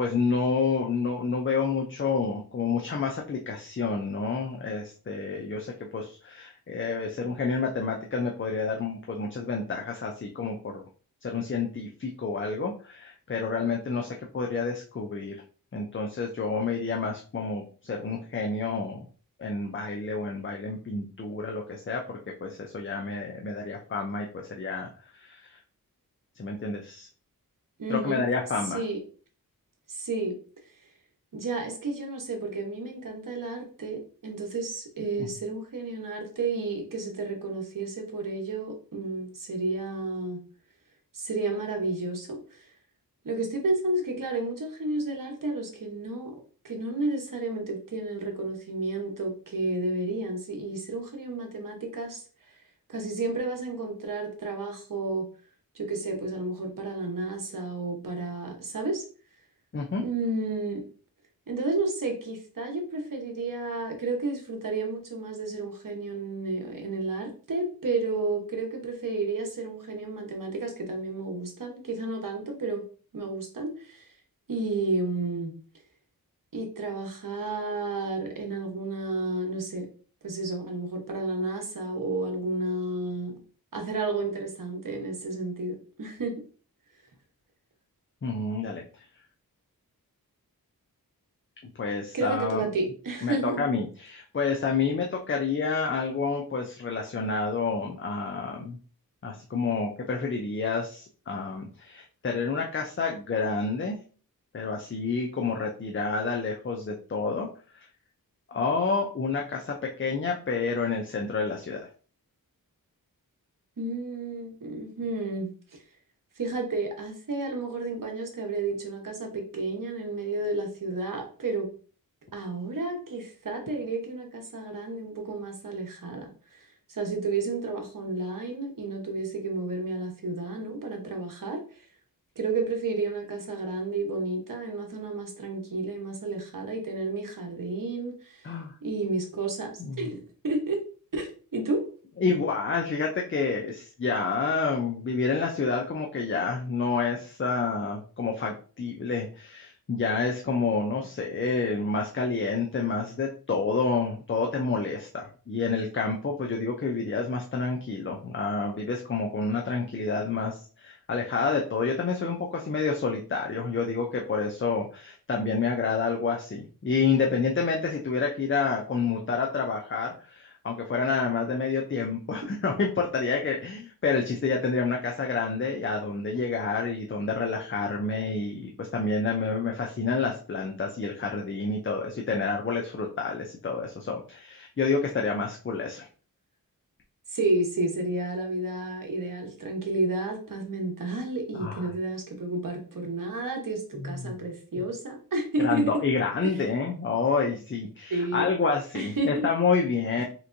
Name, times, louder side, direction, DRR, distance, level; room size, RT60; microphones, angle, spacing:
voice 1, 0.0-10.8 11.2-15.3 15.7-19.0 19.4-25.6 26.4-27.1 27.9-28.8 35.2-35.3 59.7-60.0 88.2-88.8 91.8-92.7 93.2-98.8 99.2-104.0 104.5-107.5 108.5-111.8 138.4-138.7 139.8-140.0 142.2-186.1 191.5-191.9 193.9-194.4 195.6-200.2, left 4 dB, 35° left, 1 dB, 0.5 m, -29 dB
voice 2, 27.8-28.2 28.7-29.0 29.9-30.4 31.3-40.4 41.1-42.7 43.2-46.3 46.6-52.2 52.9-55.3 55.7-59.0 60.0-60.9 61.5-72.8 73.1-74.1 74.5-75.6 76.5-79.9 80.2-83.4 83.7-86.4 92.1-93.6 113.8-115.5 116.4-121.7 122.3-131.6 132.4-138.5 138.8-140.8 141.1-141.8 187.3-195.9 196.4-196.6 198.1-198.5 198.9-199.5, right 2 dB, 60° right, 3 dB, 1.0 m, -31 dB
3.3 x 3.0 x 2.6 m, 0.40 s
wide cardioid pair, 65°, 37 cm